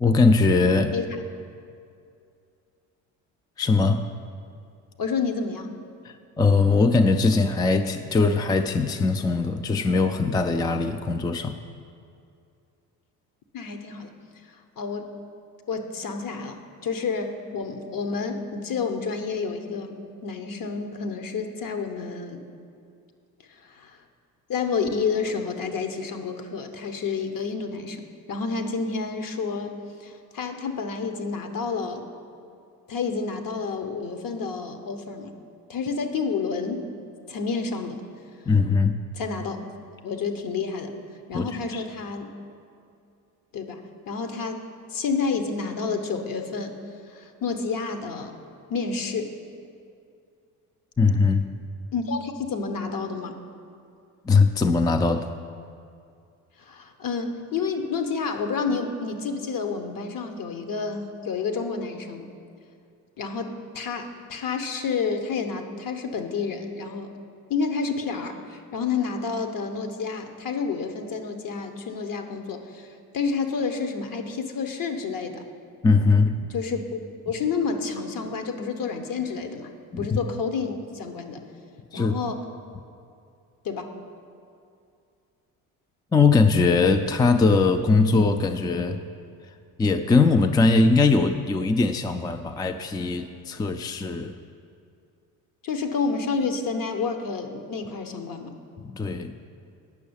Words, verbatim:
我感觉你什么？我说你怎么样？呃，我感觉之前还挺，就是还挺轻松的，就是没有很大的压力，工作上。那还挺好的。哦，我我想起来了，就是我我们我记得我们专业有一个男生，可能是在我们 level 一的时候大家一起上过课，他是一个印度男生。然后他今天说，他他本来已经拿到了，他已经拿到了五月份的 offer 嘛，他是在第五轮才面上的，嗯哼，才拿到，我觉得挺厉害的。然后他我觉得是。说他对吧？然后他现在已经拿到了九月份诺基亚的面试，嗯哼，你知道他是怎么拿到的吗？怎么拿到的？嗯，因为诺基亚，我不知道你你记不记得我们班上有一个有一个中国男生，然后他他是他也拿他是本地人，然后应该他是 P R，然后他拿到的诺基亚，他是五月份在诺基亚去诺基亚工作，但是他做的是什么 I P 测试之类的，嗯哼，就是不不是那么强相关，就不是做软件之类的嘛，不是做 coding 相关的，然就后对吧？那我感觉他的工作感觉也跟我们专业应该有有一点相关吧，I P 测试。就是跟我们上学期的 network 那一块相关嘛。对，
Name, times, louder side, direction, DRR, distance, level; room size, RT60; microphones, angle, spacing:
voice 1, 0.0-0.9 3.6-4.0 6.0-11.6 38.5-39.0 41.3-41.8 51.0-51.5 54.3-55.3 75.8-76.4 79.9-80.1 81.9-82.2 86.1-89.0 89.8-94.4 98.8-99.4, left 4 dB, 10° left, 7 dB, 0.4 m, -21 dB
voice 2, 5.0-5.7 13.5-14.1 14.4-15.1 15.7-22.4 23.5-24.0 24.5-28.0 28.3-29.7 30.0-32.0 32.9-35.3 35.7-36.9 37.3-38.0 39.1-39.6 40.0-40.9 41.3-42.3 43.5-44.6 44.9-46.8 47.1-48.4 48.7-49.3 51.9-53.4 56.6-62.3 63.2-67.1 67.5-75.4 76.5-77.0 77.3-81.4 81.9-82.4 83.6-83.9 95.6-98.5, left 5 dB, 50° left, 6 dB, 1.2 m, -29 dB
9.5 x 6.2 x 7.1 m, 2.4 s
hypercardioid pair, 60°, 43 cm